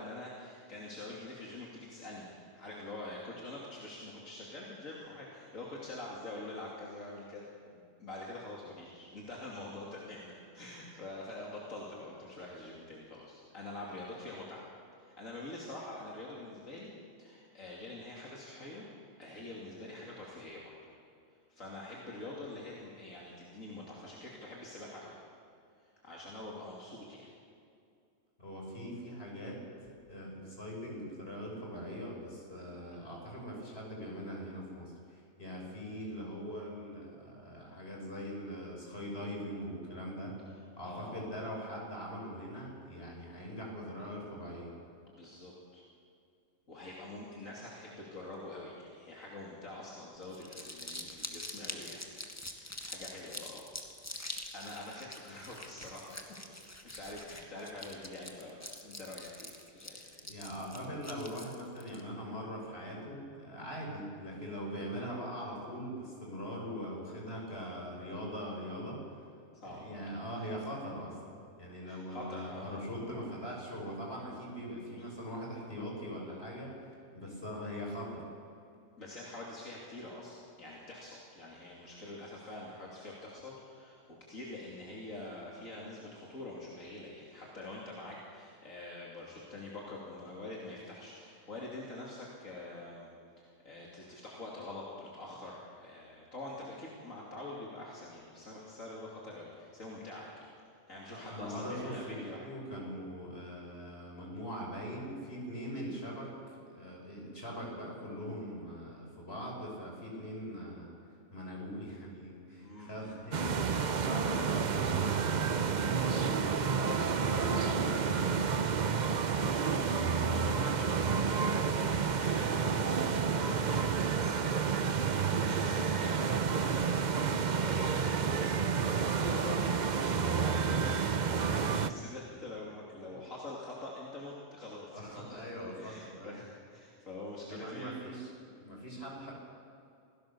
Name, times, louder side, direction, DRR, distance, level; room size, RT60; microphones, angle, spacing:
voice 1, 0.0-14.6 15.0-16.9 17.2-18.9 19.2-20.8 21.5-25.1 26.0-27.3 32.9-33.0 36.1-36.2 40.8-41.2 45.1-45.8 46.7-52.0 52.4-53.6 54.5-56.2 56.8-60.2 67.5-67.7 69.5-70.2 71.8-72.8 79.0-93.1 93.4-100.4 100.9-102.4 112.6-113.2 116.7-117.8 119.0-124.7 125.1-138.1, left 2 dB, 70° left, -4 dB, 3.2 m, -45 dB
voice 2, 28.4-40.3 40.8-44.7 60.2-69.0 69.6-76.7 77.1-78.2 101.1-106.3 106.7-110.9 111.3-115.6 115.9-116.7 117.1-118.4 134.9-136.4 137.5-139.3, equal, 45° left, -2 dB, 6.1 m, -42 dB
Crumpling crinkling, 50.2-62.0, left 1 dB, 10° left, 1.5 m, -45 dB
sound 1, 113.3-131.9, right 6 dB, 40° right, 0.7 m, -30 dB
27.0 x 17.0 x 6.9 m, 2.4 s
omnidirectional pair, 1.4 m